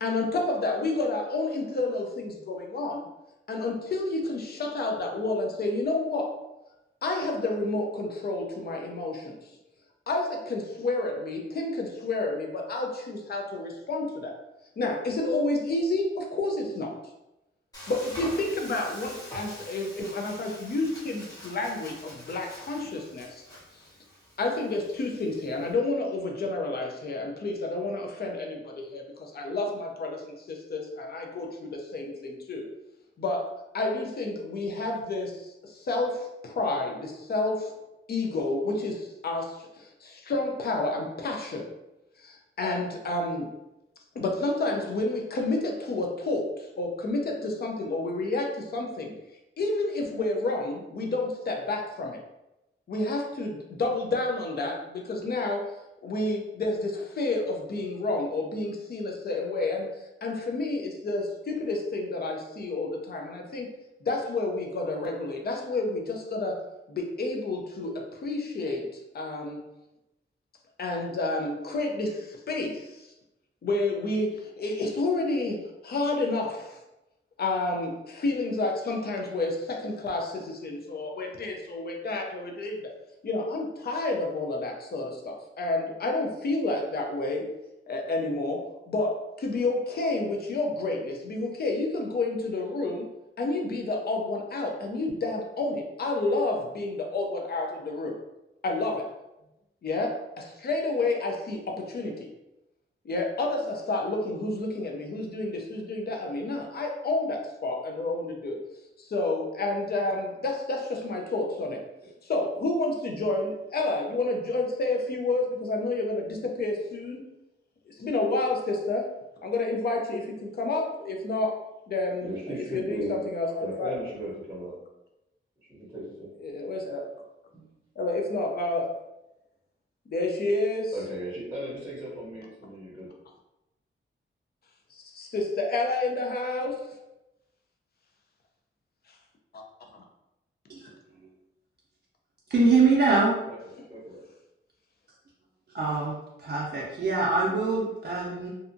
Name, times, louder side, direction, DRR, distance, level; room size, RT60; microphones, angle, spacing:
voice 1, 0.0-3.1 3.5-6.4 7.0-9.4 10.1-14.3 14.8-16.9 17.9-23.5 23.7-23.8 24.4-32.6 33.2-37.7 38.1-41.7 42.2-43.5 44.1-49.1 49.6-52.2 52.9-55.8 56.0-63.7 64.0-66.6 66.9-69.6 70.8-73.1 73.6-76.8 77.4-82.9 83.2-87.5 87.9-93.1 93.4-98.2 98.6-99.1 99.8-102.3 103.0-108.6 109.0-111.8 112.2-117.2 117.9-119.1 119.4-121.6 121.9-123.9 126.4-127.1 128.0-128.9 130.1-131.0 134.9-136.9 139.5-139.6, left 2 dB, 50° left, 2 dB, 0.5 m, -30 dB
Frying (food), 17.7-25.7, equal, 15° left, 0.9 m, -45 dB
voice 2, 122.2-123.1 123.6-124.7 125.7-126.3 127.5-127.7 130.9-133.1 143.5-143.6 143.9-144.2, right 1 dB, 10° right, -6 dB, 0.8 m, -36 dB
voice 3, 142.5-143.4 145.7-146.2 146.4-148.5, right 3 dB, 55° right, -4 dB, 0.5 m, -23 dB
2.6 x 2.3 x 2.5 m, 0.93 s
wide cardioid pair, 135°, 21 cm